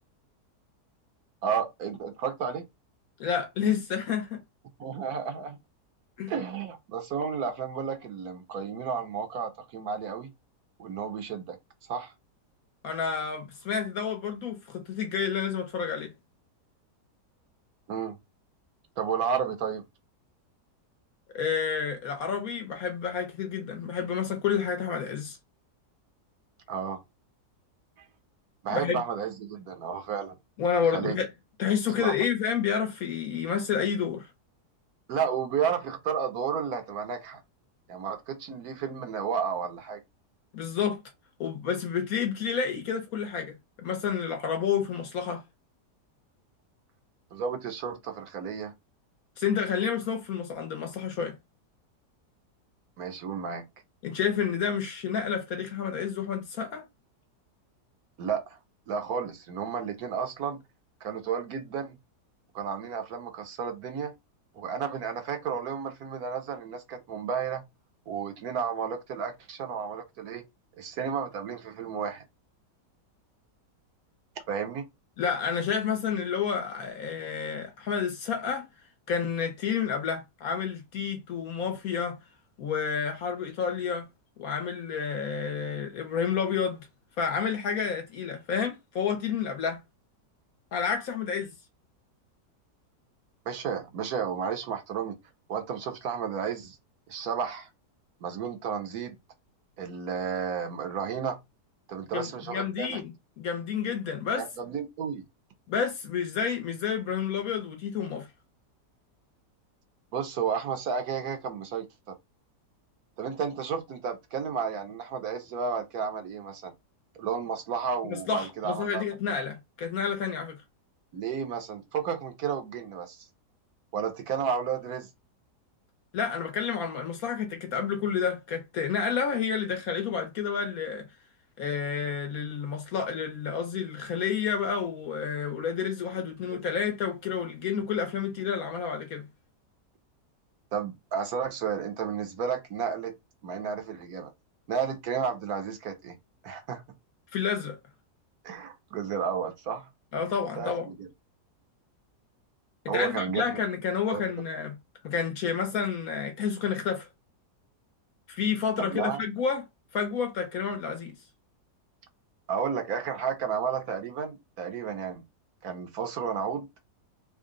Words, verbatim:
اه انت اتفرجت عليه؟ لا لسه. بس هو من الافلام بقول لك اللي مقيمينه على المواقع تقييم عالي قوي، وان هو بيشدك صح. انا سمعت دوت برضو في خطتي الجايه اللي أنا لازم اتفرج عليه. امم طب والعربي طيب؟ آه العربي بحب حاجات كتير جدا، بحب مثلا كل حاجات احمد عز. اه بحب بحب. احمد عز جدا اه فعلا. وانا برضه خليج. بحب تحسه اسمه كده احمد. ايه، فاهم، بيعرف ي- يمثل اي دور. لا وبيعرف يختار ادواره اللي هتبقى ناجحه، يعني ما اعتقدش ان ليه فيلم اللي وقع ولا حاجه. بالظبط. وبس بتلاقي بتلاقي لاقي كده في كل حاجه، مثلا العرباوي في المصلحه. ضابط الشرطه في الخليه. بس انت خلينا بس نقف في المص... عند المصلحه شويه. ماشي قول معاك. انت شايف ان ده مش نقله في تاريخ احمد عز واحمد السقا؟ لا لا خالص، ان هما الاتنين اصلا كانوا تقال جدا، وكانوا عاملين افلام مكسره الدنيا. وانا بن... انا فاكر والله يوم ما الفيلم ده نزل الناس كانت منبهره، واتنين عمالقه الاكشن وعمالقه الايه السينما متقابلين في فيلم واحد. فاهمني؟ لا انا شايف مثلا اللي هو آه، احمد السقا كان تقيل من قبلها، عامل تيت ومافيا وحرب ايطاليا، وعامل آه، ابراهيم الابيض، فعامل حاجه تقيله، فاهم، فهو تقيل من قبلها على عكس احمد عز. باشا باشا ومعلش مع احترامي، وانت ما شفتش احمد العز الشبح، مسجون ترانزيت، ال- الرهينه؟ طب انت بس جام- مش واخد بالك؟ جامدين جامدين جدا، كان بس جامدين قوي. بس مش زي مش زي ابراهيم الابيض وتيتو ومافيا. بص هو احمد سقا كده كده كان مسيطر. طب انت انت شفت، انت بتتكلم على يعني ان احمد عز بقى بعد كده عمل ايه مثلا؟ اللي هو المصلحه، وبعد مصلحه كده عمل مصلحه دي بقى. كانت نقله كانت نقله تانية على فكره. ليه مثلا؟ فكك من كده والجن بس، ولا بتتكلم على اولاد رزق؟ لا انا بتكلم عن المصلحه، كانت كانت قبل كل ده، كانت نقله هي اللي دخلته بعد كده بقى ل- آه، للمصلحه لل- قصدي الخليه بقى، وولاد رزق واحد واثنين وثلاثه والكيرة والجن وكل الافلام التقيله اللي عملها بعد كده. طب اسالك سؤال، انت بالنسبه لك نقله، مع اني عارف الاجابه، نقله كريم عبد العزيز كانت ايه؟ في الازرق. الجزء الاول صح؟ اه كنت طبعا عارف طبعا. الاجابه. انت هو عارف كان قبلها جامد. كان كان هو كان آه، ما كانش مثلا آه، تحسه كان اختفى في فتره كده، قبلها فجوه فجوه بتاع كريم عبد العزيز. اقول لك اخر حاجه كان عملها تقريبا تقريبا يعني، كان فاصل ونعود.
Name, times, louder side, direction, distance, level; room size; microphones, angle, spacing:
voice 1, 1.4-2.7 4.8-5.6 6.3-10.3 10.8-11.6 11.9-12.1 17.9-18.2 19.0-19.8 26.7-27.0 28.6-30.3 30.9-31.1 32.0-32.1 35.1-37.4 37.9-40.0 47.3-48.7 53.0-53.7 58.2-58.6 58.9-60.6 61.0-62.0 62.5-64.1 64.5-67.6 68.1-70.4 70.8-72.2 74.5-74.9 93.5-95.2 95.5-96.8 97.1-97.7 98.2-99.2 99.8-101.4 101.9-103.0 104.4-105.2 110.1-112.2 113.2-116.7 117.1-119.1 121.1-123.3 123.9-125.1 136.2-136.3 140.7-143.1 143.4-144.3 144.7-146.2 146.4-146.8 148.4-149.9 150.6-151.1 152.9-153.6 154.1-154.2 158.8-159.2 162.5-165.2 165.6-166.7, right 7 dB, 65° right, 1.2 m, -32 dB
voice 2, 3.2-4.4 6.2-6.3 12.8-16.1 21.3-25.4 28.7-29.0 30.6-31.3 31.6-34.3 40.5-41.0 41.4-45.4 49.4-51.4 54.0-56.8 75.2-78.7 79.1-82.2 82.6-84.1 84.4-86.9 87.2-89.8 90.7-91.5 102.1-104.4 105.7-108.3 118.0-120.6 126.1-131.1 131.6-139.3 147.3-147.8 150.1-150.9 152.9-154.7 155.0-157.1 158.3-159.6 159.9-161.2, left 7 dB, 65° left, 1.2 m, -30 dB
3.6 x 2.1 x 3.7 m
omnidirectional pair, 1.8 m